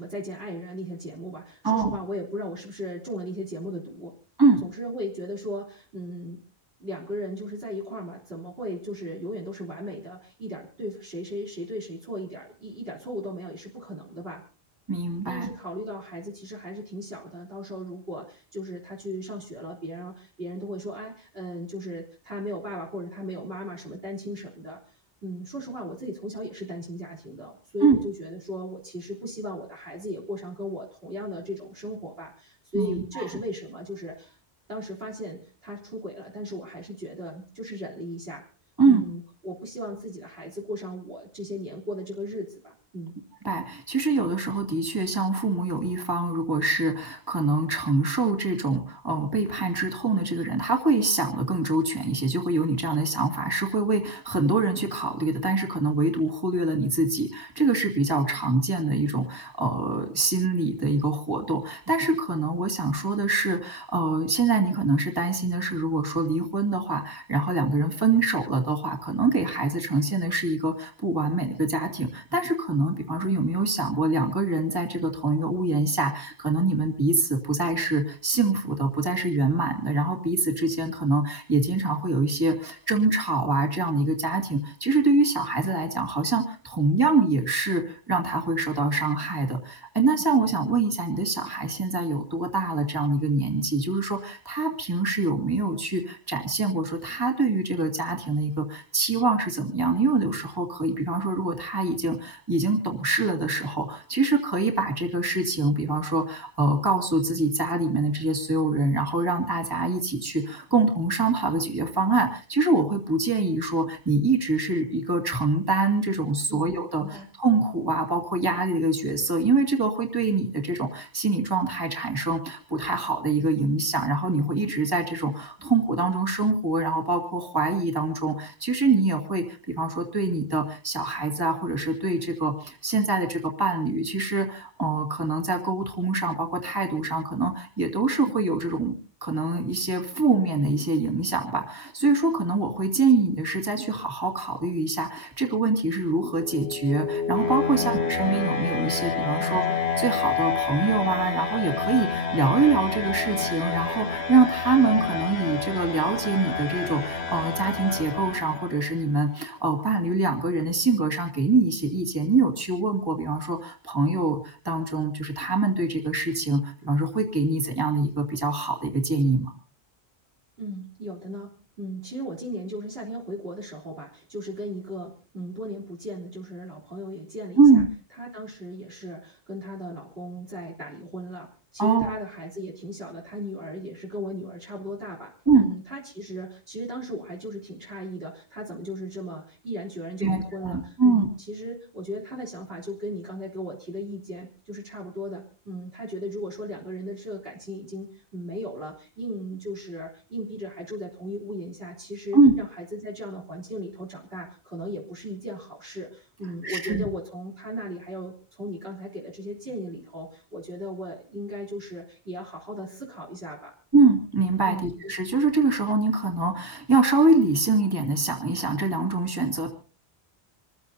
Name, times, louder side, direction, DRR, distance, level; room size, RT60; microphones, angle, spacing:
voice 1, 0.0-4.1 4.6-6.4 6.8-14.4 15.3-34.4 34.7-38.5 38.8-43.2 116.5-116.6 117.0-117.3 149.4-149.8 170.6-177.8 178.2-185.3 185.6-213.7 214.7-214.9, equal, 65° right, -3 dB, 3.9 m, -36 dB
voice 2, 1.6-2.0 4.4-4.6 14.9-15.5 27.8-28.0 32.7-33.3 38.8-39.1 43.4-138.9 139.2-169.5 177.6-177.9 181.8-182.1 185.5-185.7 190.2-191.3 202.3-202.5 206.6-207.1 213.9-219.7, right 3 dB, 20° right, 2 dB, 2.3 m, -24 dB
sound 1, 146.1-159.0, left 5 dB, 85° left, 1.4 m, -29 dB
27.0 x 15.0 x 2.8 m, 0.38 s
omnidirectional pair, 1.1 m